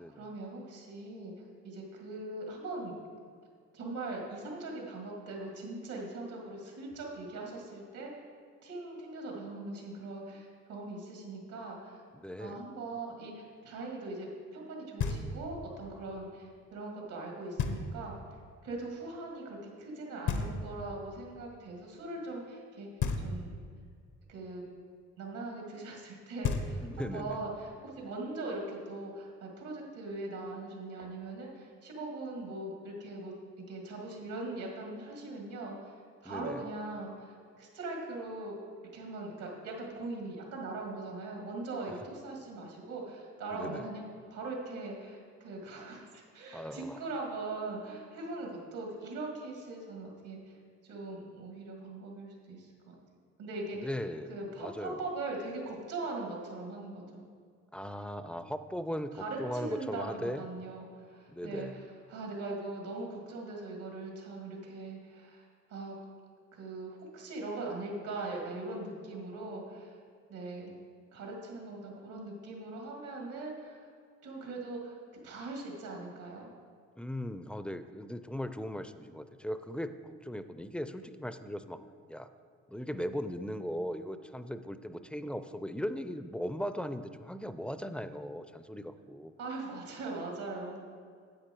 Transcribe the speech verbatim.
네네. 그러면 혹시 이제 그 한번 정말 이상적인 방법대로 진짜 이상적으로 슬쩍 얘기하셨을 때 팅 튕겨져 나오신 그런 경험이 있으시니까 아 네. 한번 이 다행히도 이제 평판이 좋으시고 어떤 그런 그런 것도 알고 있으니까 그래도 후환이 그렇게 크지는 않을 거라고 생각이 돼서 술을 좀 이렇게 좀 그 낭낭하게 드셨을 때 네네네. 한번 혹시 먼저 이렇게 또 "아 프로젝트 왜 나 안 해 줬냐." 아니면은 십오 분 뭐 이렇게 뭐 이렇게 자부심 이런 약간 하시면요. 바로 네네. 그냥 스트라이크로 이렇게 한번 그러니까 약간 도움이 약간 날아온 거잖아요. 먼저 이렇게 토스하지 마시고 날아온 거 네네. 그냥 바로 이렇게 그 아. 직구를 한번 해 보는 것도 그 이런 케이스에서는 어떻게 좀 오히려 방법일 수도 있을 것 같아요. 근데 이게 네. 그 화 맞아요. 화법을 되게 걱정하는 것처럼 하는 거죠. 아 아 화법은 걱정하는 것처럼 하되 가르친다기보다는요. 네. 네네. '아 내가 이거 너무 걱정돼서 이거를 참 이렇게 아 그 혹시 이런 건 아닐까?' 약간 요런 느낌으로 네 가르치는 것보다 고런 느낌으로 하면은 좀 그래도 그 다 할 수 있지 않을까요? 음. 아 네. 근데 정말 좋은 말씀이신 것 같아요. 제가 그게 걱정이었거든요. 이게 솔직히 말씀드려서 막 "야 너 이렇게 매번 늦는 거 이거 참 볼 때 뭐 책임감 없어 보여." 이런 얘기 뭐 엄마도 아닌데 좀 하기가 뭐 하잖아요 잔소리 같고. 아유 맞아요, 맞아요.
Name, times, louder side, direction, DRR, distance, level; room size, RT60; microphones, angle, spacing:
voice 1, 0.2-3.0 3.7-8.1 8.6-12.0 12.4-18.1 18.6-22.9 23.2-23.5 24.3-24.7 25.2-35.9 36.2-38.6 38.9-50.6 50.8-53.0 53.4-54.0 54.3-57.3 59.1-66.0 66.5-69.9 70.3-70.7 71.1-73.9 74.2-75.0 75.2-76.5 89.4-90.8, right 2 dB, 85° right, -1 dB, 2.2 m, -41 dB
voice 2, 12.1-12.6 26.8-27.4 36.2-36.6 43.5-43.9 46.5-47.0 53.8-55.0 57.7-60.4 61.3-61.8 77.0-81.8 82.1-82.3 82.7-89.3, equal, 5° left, 11 dB, 0.4 m, -38 dB
Knock, 15.0-15.7 17.6-18.2 20.3-21.1 23.0-23.8 26.1-26.2 26.4-27.2, left 5 dB, 75° left, 0.9 m, -34 dB
10.0 x 7.8 x 4.5 m, 2.1 s
cardioid pair, 90°, 30 cm